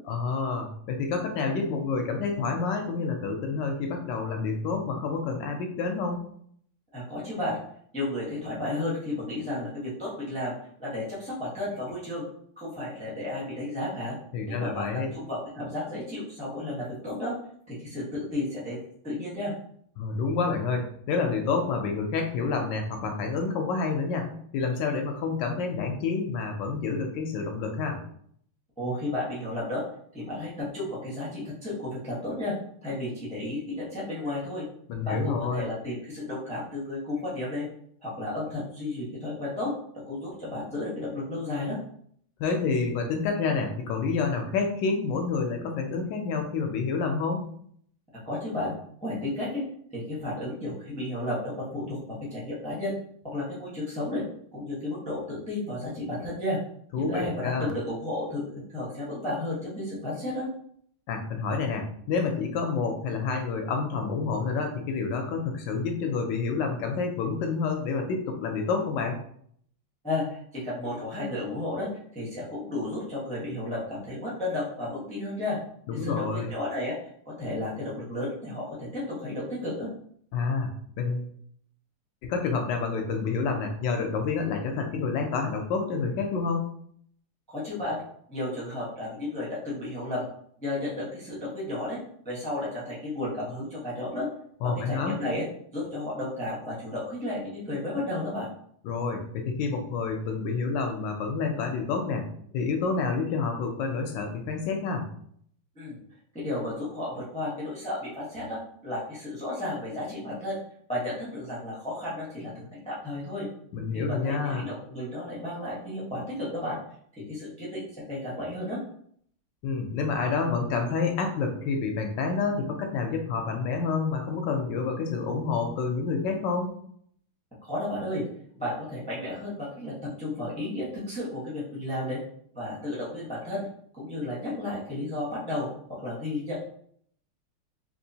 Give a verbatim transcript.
Ờ, vậy thì có cách nào giúp một người cảm thấy thoải mái cũng như là tự tin hơn khi bắt đầu làm điều tốt mà không có cần ai biết đến không? À, có chứ bạn. Nhiều người thấy thoải mái hơn khi mà nghĩ rằng là cái việc tốt mình làm là để chăm sóc bản thân và môi trường, không phải là để ai bị đánh giá cả. Thì Nếu ra mà là bạn tập vậy. trung vào cái cảm giác dễ chịu sau mỗi lần làm việc tốt đó, thì cái sự tự tin sẽ đến tự nhiên nhé. Ờ, đúng quá bạn ơi. Nếu làm điều tốt mà bị người khác hiểu lầm nè, hoặc là phản ứng không có hay nữa nha, thì làm sao để mà không cảm thấy nản chí mà vẫn giữ được cái sự động lực ha? Ồ, khi bạn bị hiểu lầm đó, thì bạn hãy tập trung vào cái giá trị thật sự của việc làm tốt nha, thay vì chỉ để ý cái nhận xét bên ngoài thôi. Mình Bạn hiểu cũng có thể rồi. là tìm cái sự đồng cảm từ người cùng quan điểm này, hoặc là âm thầm duy trì cái thói quen tốt, nó cũng giúp cho bạn giữ được cái động lực lâu dài đó. Thế thì ngoài tính cách ra nè, thì còn lý do nào khác khiến mỗi người lại có phản ứng khác nhau khi mà bị hiểu lầm không? À, có chứ bạn. Ngoài tính cách ấy, thì cái phản ứng nhiều khi bị hiểu lầm nó còn phụ thuộc vào cái trải nghiệm cá nhân, hoặc là cái môi trường sống này, cũng như cái mức độ tự tin vào giá trị bản thân nha. Những Thú vị ai mà đã từng ta. được ủng hộ thường thường sẽ vững vàng hơn trước cái sự phán xét đó. À, mình hỏi này nè, nếu mà chỉ có một hay là hai người âm thầm ủng hộ thôi đó, thì cái điều đó có thực sự giúp cho người bị hiểu lầm cảm thấy vững tin hơn để mà tiếp tục làm điều tốt không bạn? À, chỉ cần một hoặc hai người ủng hộ đấy, thì sẽ cũng đủ giúp cho người bị hiểu lầm cảm thấy bớt đơn độc và vững tin hơn nha. Cái Đúng sự động viên rồi. nhỏ này á, có thể là cái động lực lớn để họ có thể tiếp tục hành động tích cực đó. À, vậy thì có trường hợp nào mà người từng bị hiểu lầm nè, nhờ được động viên á, lại trở thành cái người lan tỏa hành động tốt cho người khác luôn không? Có chứ bạn, nhiều trường hợp là những người đã từng bị hiểu lầm, nhờ nhận được cái sự động viên nhỏ đấy, về sau lại trở thành cái nguồn cảm hứng cho cả nhóm đó. Và Ồ, cái vậy trải hả? nghiệm này ấy, giúp cho họ đồng cảm và chủ động khích lệ những cái người mới bắt đầu đó bạn. Rồi, vậy thì khi một người từng bị hiểu lầm mà vẫn lan tỏa điều tốt nè, thì yếu tố nào giúp cho họ vượt qua nỗi sợ bị phán xét ha? Ừm, cái điều mà giúp họ vượt qua cái nỗi sợ bị phán xét đó là cái sự rõ ràng về giá trị bản thân, và nhận thức được rằng là khó khăn nó chỉ là thử thách tạm thời thôi. Mình Nếu hiểu mà rồi thấy cái nha. hành động của mình nó lại mang lại cái hiệu quả tích cực đó bạn, thì cái sự kiên định sẽ ngày càng mạnh hơn đó. Ừm, nếu mà ai đó vẫn cảm thấy áp lực khi bị bàn tán đó, thì có cách nào giúp họ mạnh mẽ hơn mà không có cần dựa vào cái sự ủng hộ từ những người khác không? Khó đó bạn ơi, bạn có thể mạnh mẽ hơn bằng cách là tập trung vào ý nghĩa thực sự của cái việc mình làm đấy, và tự động viên bản thân, cũng như là nhắc lại cái lý do bắt đầu hoặc là ghi nhận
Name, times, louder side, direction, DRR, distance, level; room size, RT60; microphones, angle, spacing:
voice 1, 0.1-6.2 14.3-15.1 20.0-28.0 34.9-35.6 42.4-47.5 56.9-57.7 61.1-69.2 75.9-76.5 80.3-81.3 82.2-86.7 94.6-95.2 98.8-102.3 102.5-105.0 113.7-114.6 119.6-126.7, left 4 dB, 75° left, 3 dB, 1.1 m, -28 dB
voice 2, 6.9-7.6 7.9-10.5 10.8-12.2 12.6-14.2 14.5-14.9 15.1-17.3 17.7-18.8 19.0-19.5 28.8-29.8 30.1-32.5 32.8-34.7 35.1-37.7 38.0-39.7 40.0-41.8 48.3-48.7 49.0-49.6 49.9-52.0 52.3-52.9 53.2-54.2 54.5-56.6 57.0-60.5 70.0-71.9 72.1-75.6 75.9-77.0 77.2-79.9 87.5-88.0 88.3-90.3 90.6-92.0 92.2-94.3 94.6-95.4 95.7-98.5 105.7-106.0 106.3-110.6 110.9-113.5 113.9-116.8 117.3-118.8 127.6-128.2 128.6-132.2 132.5-133.7 133.9-136.5, left 1 dB, 10° left, -7 dB, 0.4 m, -33 dB
3.6 x 2.9 x 2.7 m, 0.64 s
omnidirectional pair, 2.3 m